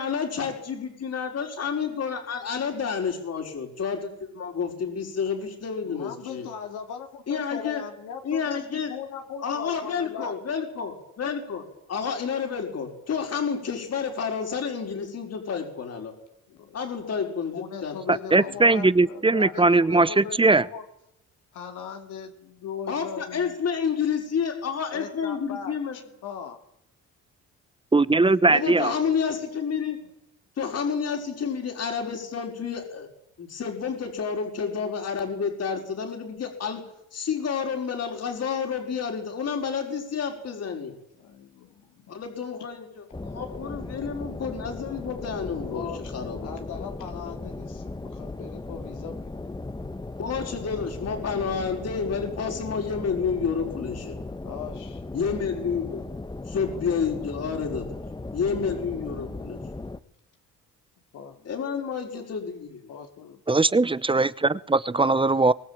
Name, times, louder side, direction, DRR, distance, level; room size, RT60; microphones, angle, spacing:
voice 1, 0.0-6.5 7.3-7.8 8.2-8.9 9.4-11.6 11.9-16.1 16.7-18.5 22.9-26.0 28.5-30.0 30.6-33.1 33.4-36.8 37.1-40.9 42.1-46.5 46.8-46.9 50.2-54.2 55.1-56.0 56.5-58.0 58.3-59.6 61.4-62.9, left 6 dB, 55° left, 4 dB, 5.3 m, -30 dB
voice 2, 5.8-10.3 16.5-20.8 21.5-23.6 24.9-26.6 41.1-42.2 45.6-49.3 54.4-55.0 56.7-56.8 61.1-61.4 62.9-63.4, left 7 dB, 85° left, 5 dB, 2.8 m, -39 dB
voice 3, 18.1-20.6 27.9-28.9 63.5-65.5, right 3 dB, 15° right, 17 dB, 0.9 m, -20 dB
Computer Generated Wind, 43.1-60.0, left 2 dB, 15° left, 1.3 m, -37 dB
23.5 x 20.5 x 9.1 m, 0.80 s
cardioid pair, 90°, 30 cm